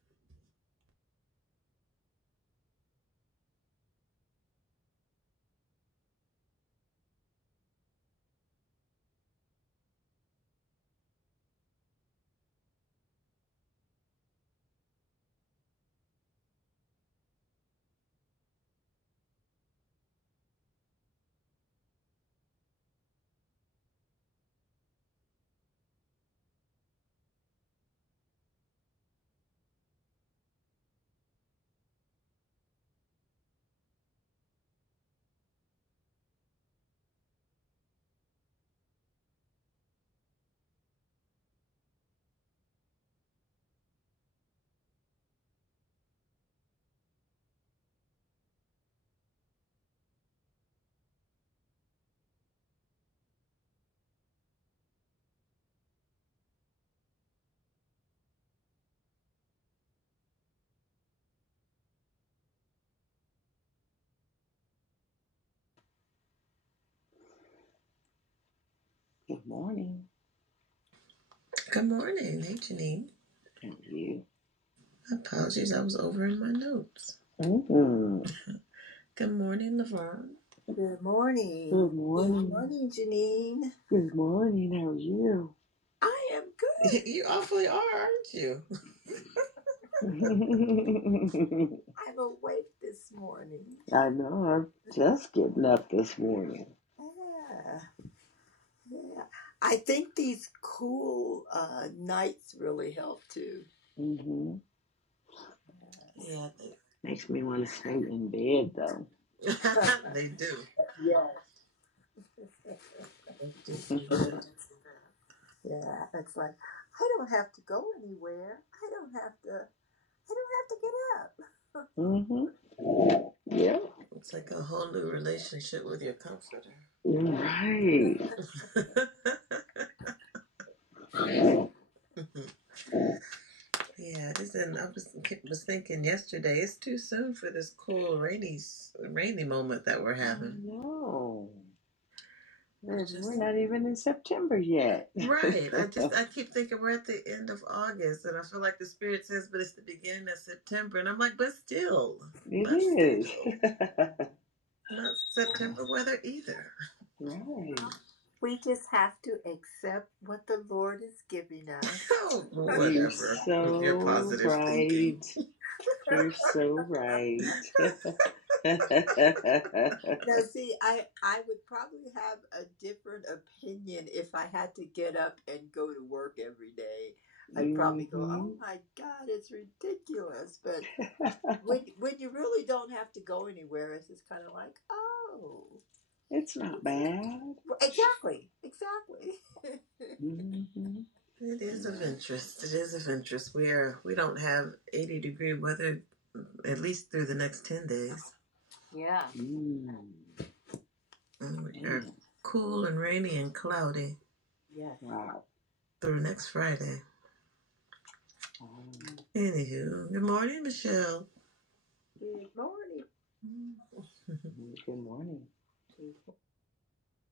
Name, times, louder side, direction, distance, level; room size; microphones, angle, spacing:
voice 1, 69.3-70.0 73.6-74.2 77.4-78.3 81.7-82.6 83.9-85.5 90.0-91.8 93.9-96.7 104.0-104.6 105.3-105.5 106.2-106.3 107.0-109.1 113.9-114.2 122.0-122.5 122.8-124.0 127.0-128.3 131.0-131.7 132.9-133.2 140.2-141.7 142.8-146.1 152.5-154.3 154.9-156.0 157.2-157.9 162.7-163.2 163.5-165.4 166.1-167.5 167.8-167.9 168.6-170.2 177.5-178.6 180.8-181.6 186.3-187.6 190.2-191.0 191.7-192.1 199.3-200.1 201.7-202.1 205.0-205.4 208.6-209.1 214.6-215.5, left 2 dB, 30° left, 0.5 m, -30 dB
voice 2, 71.5-73.1 75.0-77.1 78.3-80.4 86.8-90.3 106.2-106.7 109.4-110.7 113.4-114.3 124.3-126.8 128.5-130.1 132.2-133.0 134.0-140.6 142.3-142.5 142.9-143.3 145.2-152.8 153.4-153.5 154.9-156.9 157.8-158.0 161.8-165.5 165.9-166.5 167.4-167.9 168.2-169.2 191.4-196.0 196.3-198.2 201.4-202.1 202.4-204.2 206.0-207.0 209.3-211.3 213.4-214.6, right 3 dB, 75° right, 1.2 m, -33 dB
voice 3, 80.8-81.9 82.2-83.7 86.0-87.0 92.0-93.8 97.0-98.1 98.9-103.7 105.7-106.1 109.7-110.1 110.8-111.4 112.4-114.5 114.8-115.0 115.6-119.7 120.3-121.5 121.7-122.2 128.0-128.1 130.0-130.1 131.1-131.5 143.3-143.5 155.5-155.6 157.8-157.9 158.4-162.0 162.7-162.8 163.3-163.5 165.6-165.8 166.1-166.5 167.1-167.2 167.4-167.6 170.3-180.8 181.6-184.0 184.3-185.8 186.7-187.1 187.6-188.4 188.8-189.4 189.6-190.2 198.2-198.3 198.9-199.4 199.9-200.0 200.4-200.8 204.7-205.0 209.0-209.2 212.2-213.0 216.0-216.3, left 3 dB, 45° left, 0.9 m, -34 dB
4.6 x 3.1 x 3.0 m
head